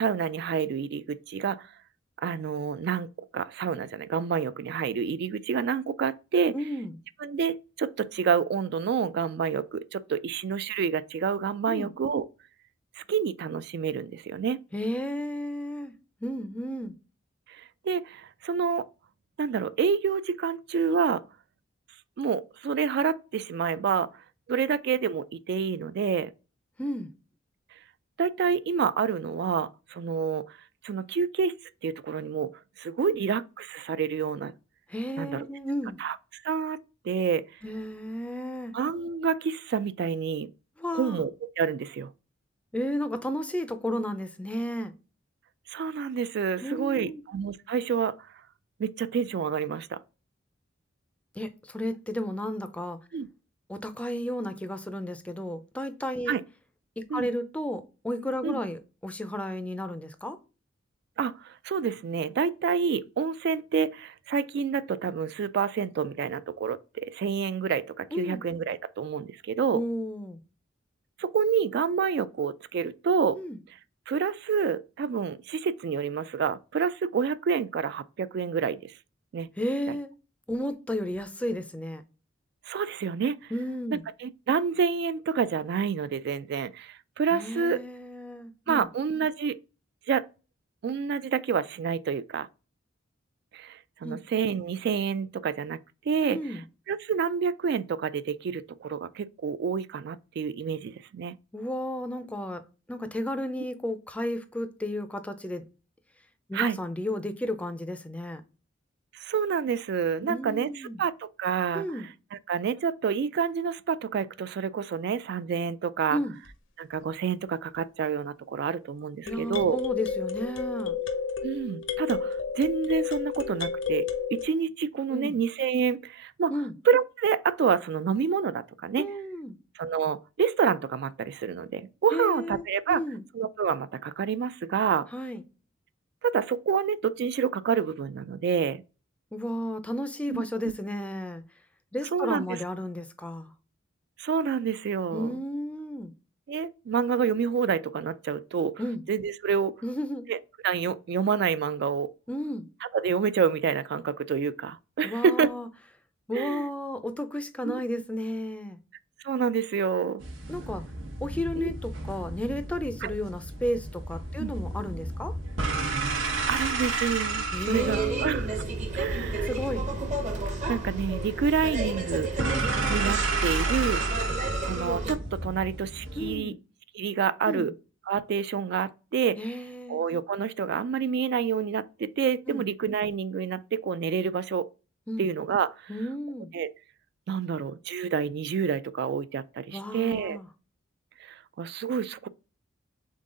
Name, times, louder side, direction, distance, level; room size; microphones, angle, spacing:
voice 1, 0.0-1.7 2.2-6.5 7.2-12.3 13.1-14.6 17.5-18.9 19.4-21.2 22.2-24.1 24.5-26.3 28.2-30.5 30.8-31.5 31.8-32.5 32.8-34.5 35.2-35.5 36.0-36.2 36.4-36.8 37.0-37.4 38.7-40.5 40.9-41.3 41.6-42.1 45.7-48.2 48.8-50.0 53.1-53.3 56.3-56.4 57.1-57.3 58.4-58.6 61.2-69.8 71.2-73.4 74.1-78.9 79.3-79.5 82.7-83.4 83.9-87.8 88.7-89.6 90.1-90.3 90.8-92.5 93.5-95.8 96.1-96.4 96.9-101.4 106.5-106.8 109.2-111.8 112.5-116.2 116.8-119.8 121.4-126.5 126.9-129.0 129.8-133.0 133.3-135.1 136.2-138.8 140.3-140.4 142.1-142.4 144.2-145.3 146.5-148.8 149.1-149.7 150.3-150.4 150.6-152.1 152.8-155.5 156.3-156.7 157.6-157.8 159.2-160.2 161.6-161.7 163.0-163.1 164.4-164.5 166.5-168.6 168.9-169.5 170.7-172.3 172.9-174.0 174.6-176.5 176.9-177.7 178.1-179.4 179.9-184.7 185.2-185.7 186.5-186.7 187.3-190.4 191.2-192.3, right 6 dB, 60° right, 0.3 m, -28 dB
voice 2, 6.5-7.0 11.7-11.9 14.7-15.9 16.2-16.9 26.8-27.1 34.9-36.0 37.6-38.8 40.8-41.2 42.7-44.9 46.6-47.2 51.4-53.0 53.7-56.4 57.0-60.4 68.1-68.4 69.7-70.4 73.4-73.6 79.6-80.1 80.5-82.0 83.5-84.0 87.3-88.9 94.0-94.2 96.3-96.6 101.5-102.6 102.9-105.7 106.5-108.4 110.2-111.0 111.7-112.1 116.1-116.3 119.2-121.0 125.1-125.4 126.5-126.7 129.0-129.6 132.1-133.2 135.1-135.4 139.3-141.4 141.9-143.5 145.1-146.1 148.8-149.0 149.8-150.3 152.3-152.7 155.0-155.7 156.3-158.8 160.5-160.9 161.2-165.3 167.5-168.4 169.4-169.8 172.5-172.7 176.1-176.6 177.5-177.7 179.4-180.0 182.5-182.6 185.1-185.3 185.9-186.5 189.7-190.5, equal, 5° left, 0.4 m, -33 dB
sound 1, 116.5-116.6 119.3-124.5, left 6 dB, 75° left, 0.7 m, -31 dB
sound 2, 160.2-176.4, right 3 dB, 90° right, 1.0 m, -33 dB
sound 3, 167.7-175.1, right 2 dB, 40° right, 0.8 m, -31 dB
3.8 x 3.6 x 3.7 m
head